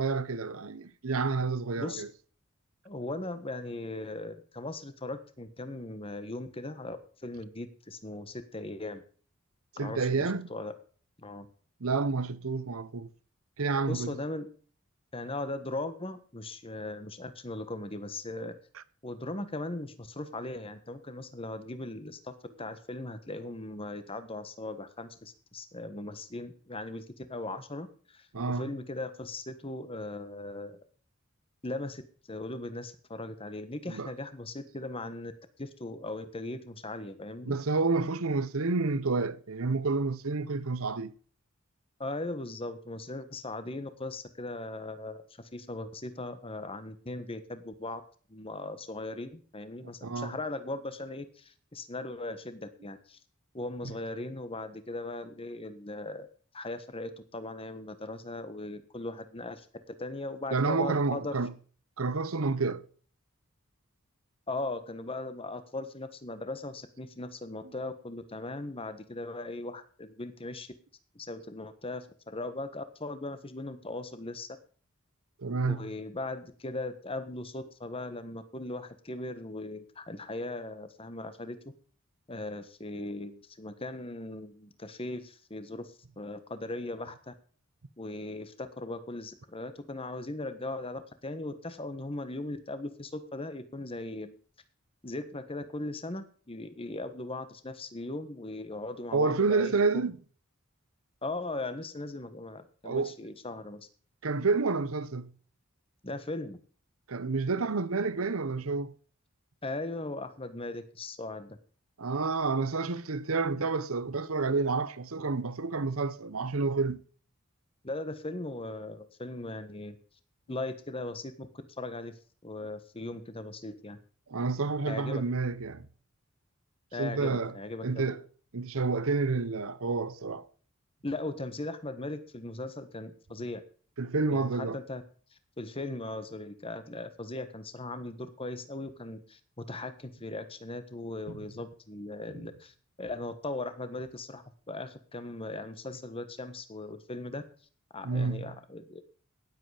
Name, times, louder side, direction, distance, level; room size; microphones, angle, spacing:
voice 1, 0.0-2.1 9.8-10.5 11.8-13.1 13.6-14.2 28.3-28.7 33.9-34.1 37.4-41.1 50.0-50.4 53.8-53.9 60.5-61.5 62.0-62.8 75.4-75.9 99.1-100.2 102.8-103.1 104.2-105.3 107.1-108.9 112.0-117.0 124.3-125.9 127.0-127.5 127.8-128.2 128.5-130.5 134.0-134.8 142.3-142.5 148.0-148.6, right 4 dB, 75° right, 0.9 m, -29 dB
voice 2, 2.8-9.0 9.8-10.7 11.2-11.5 13.9-14.5 15.1-18.5 19.0-22.3 22.6-30.8 31.6-32.0 32.3-35.3 35.6-37.5 42.0-48.0 48.3-53.2 53.5-56.3 56.5-61.4 64.5-70.7 71.1-74.5 75.6-81.6 82.3-87.3 88.0-94.3 95.0-99.7 101.2-103.9 106.0-106.6 109.6-111.6 117.8-120.0 120.5-121.5 121.8-122.1 122.4-124.0 124.9-125.2 126.9-128.1 131.0-133.6 134.3-135.0 135.6-147.4 147.9-149.0, left 2 dB, 25° left, 1.4 m, -38 dB
18.0 x 8.0 x 5.0 m
head